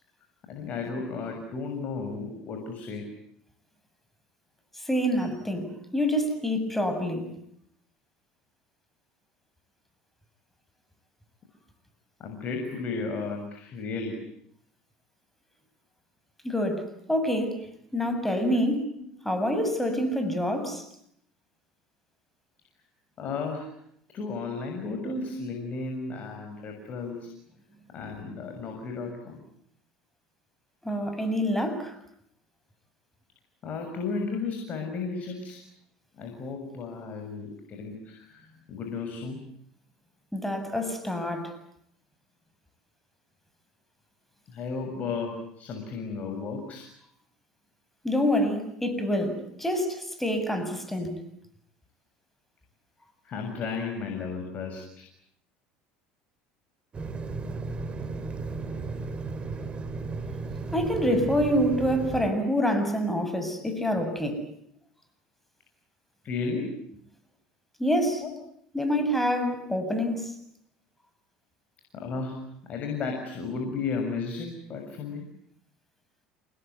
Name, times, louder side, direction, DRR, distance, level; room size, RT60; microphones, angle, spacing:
voice 1, 0.5-3.1 12.2-14.3 18.5-18.6 23.2-23.7 24.1-27.3 27.9-29.4 33.6-35.6 36.1-39.4 44.5-46.9 53.2-55.1 66.2-66.8 68.2-68.3 71.9-75.3, left 4 dB, 45° left, 3 dB, 6.8 m, -34 dB
voice 2, 4.7-7.3 16.4-18.8 19.2-20.8 30.8-32.0 40.3-41.6 48.0-51.2 60.7-64.5 67.8-68.2 68.7-70.3, equal, 5° left, 8 dB, 7.5 m, -27 dB
sound 1, 56.9-62.3, right 3 dB, 30° right, 3.8 m, -34 dB
29.5 x 21.0 x 9.6 m, 0.70 s
hypercardioid pair, 75°, 3 cm